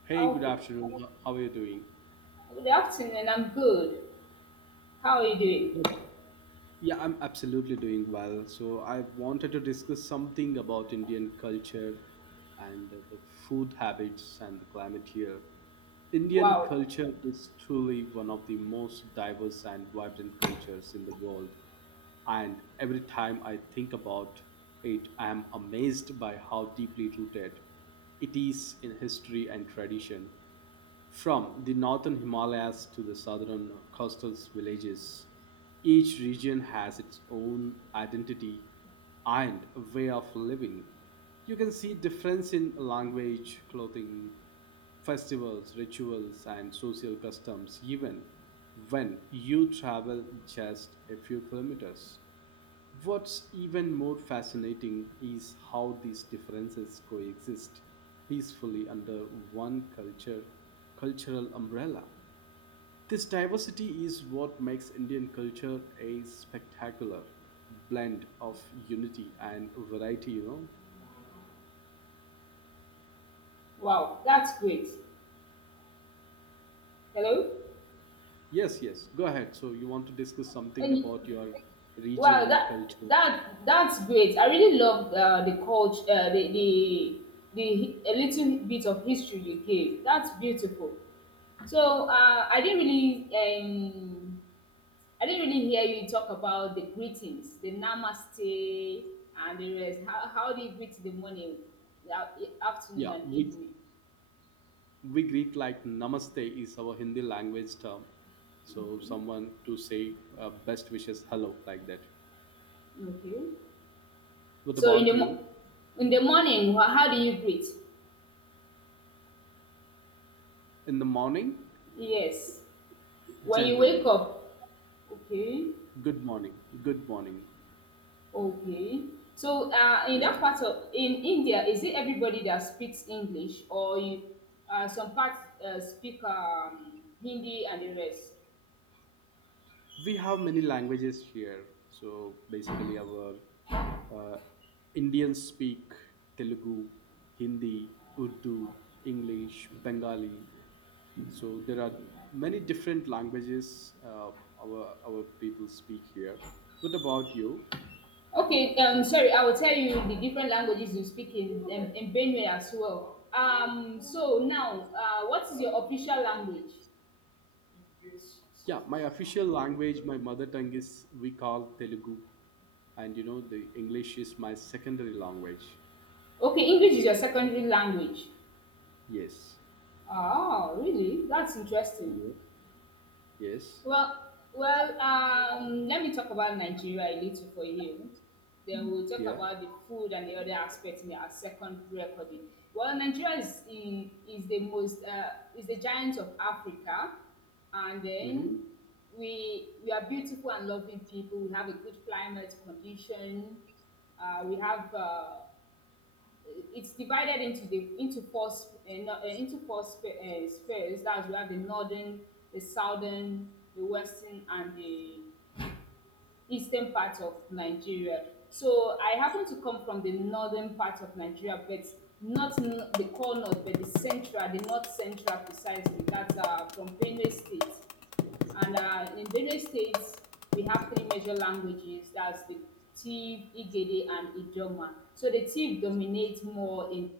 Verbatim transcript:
Hey, good Oh, afternoon. How are you doing? good afternoon. I'm good. How are you doing? Yeah, I'm absolutely doing well. So, I wanted to discuss something about Indian culture and the food habits and the climate here. Indian Wow. culture is truly one of the most diverse and vibrant cultures in the world. And every time I think about it, I am amazed by how deeply rooted it is in history and tradition. From the northern Himalayas to the southern coastal villages, each region has its own identity and way of living. You can see difference in language, clothing, festivals, rituals, and social customs even when you travel just a few kilometers. What's even more fascinating is how these differences coexist peacefully under one culture cultural umbrella. This diversity is what makes Indian culture a spectacular blend of unity and variety, you know. Wow. That's great. Hello? Yes, yes. Go ahead. So you want to discuss something And about your region wow, and that culture? that that's great. I really love uh, the culture, uh, the the the a little bit of history you gave. That's beautiful. So uh, I didn't really um, I didn't really hear you talk about the greetings, the namaste, and the rest. How how do you greet in the morning, the a- afternoon, Yeah, and we evening? we greet like namaste is our Hindi language term. So someone to say uh, best wishes hello like that. Okay. What So in about the mo- you? in the morning, wha- how do you greet? In the morning, Yes. When you wake gentlemen. up. Okay. Good morning. Good morning. Okay. So uh, in that Yeah. part of in India, is it everybody that speaks English, or you uh, some parts uh, speak um, Hindi and the rest? We have many languages here. So basically, our uh, Indians speak Telugu, Hindi, Urdu, English, Bengali. So there are many different languages uh, our our people speak here. What about you? Okay, um, sorry, I will tell you the different languages you speak in um, in Benue as well. Um, so now, uh, what is your official language? Yeah, my official language, my mother tongue is we call Telugu, and you know the English is my secondary language. Okay, English is your secondary language. Yes. Oh, really? That's interesting. Yeah. Yes. Well, well, um, let me talk about Nigeria a little for you. Then we'll talk Yeah. about the food and the other aspects in our second recording. Well, Nigeria is in, is the most uh, is the giant of Africa, and Mm-hmm. then we we are beautiful and loving people. We have a good climate condition. Uh, we have uh, it's divided into the into four sp- uh, no- uh, into four sp- uh, spheres. That's we have the northern, the southern, the western, and the eastern part of Nigeria. So I happen to come from the northern part of Nigeria, but not n- the core north, but the central, the north central precisely. That's uh, from Benue State. And uh, in Benue State, we have three major languages. That's the Tiv, Igede, and Idoma. So the Tiv dominates more in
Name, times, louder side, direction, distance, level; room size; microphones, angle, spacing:
voice 1, 0.1-1.9 5.7-5.9 6.8-12.0 12.6-15.4 16.1-21.5 22.3-24.3 24.8-27.5 28.2-30.3 31.1-35.2 35.8-38.6 39.2-40.9 41.5-44.3 45.0-48.3 48.8-52.2 52.9-57.7 58.3-60.5 61.0-62.1 63.1-67.2 67.7-70.7 78.5-81.6 82.0-83.1 103.0-103.5 105.0-108.1 108.8-112.0 114.7-115.4 120.9-121.6 122.0-122.1 123.3-123.9 126.0-127.5 130.1-130.5 140.0-141.7 142.0-143.4 144.1-144.4 144.9-146.1 146.4-146.9 147.4-147.9 148.2-148.7 149.0-150.6 151.2-156.4 156.8-157.6 168.7-172.2 173.0-175.7 179.1-179.6 182.1-182.4 183.4-183.8 184.8-184.9 189.2-189.5 198.2-198.6 209.3-209.4, right 10 dB, 60° right, 0.7 m, -34 dB
voice 2, 2.5-3.9 5.0-5.7 16.4-16.7 20.4-20.5 73.8-74.8 77.1-77.5 80.8-81.1 82.2-82.8 83.1-87.1 87.5-90.9 91.6-94.4 95.2-99.0 99.4-101.6 102.1-102.3 102.6-103.6 108.7-108.8 113.0-113.5 114.8-115.3 116.0-117.6 122.0-122.4 123.4-124.3 125.3-125.7 128.3-129.1 129.4-134.2 134.7-135.8 136.2-138.1 139.9-140.2 142.7-142.9 143.7-144.0 156.8-157.2 158.3-163.1 163.3-166.6 176.4-178.2 180.1-182.1 183.8-184.1 184.5-187.3 187.6-188.0 188.7-189.6 189.9-192.4 192.7-195.3 195.7-196.6 196.9-197.1 197.7-198.6 199.2-199.6 199.9-201.8 202.1-203.4 204.2-205.4 207.1-208.5 208.9-212.2 212.8-213.4 213.8-215.2 215.6-215.7 216.5-218.2 218.6-221.8 222.2-223.8 224.0-227.6 228.5-229.9 230.5-232.6 233.0-234.9 235.2-237.1, right 1 dB, 5° left, 0.8 m, -29 dB
sound 1, 222.4-231.6, left 11 dB, 70° left, 0.9 m, -30 dB
9.1 x 7.8 x 7.1 m
omnidirectional pair, 1.5 m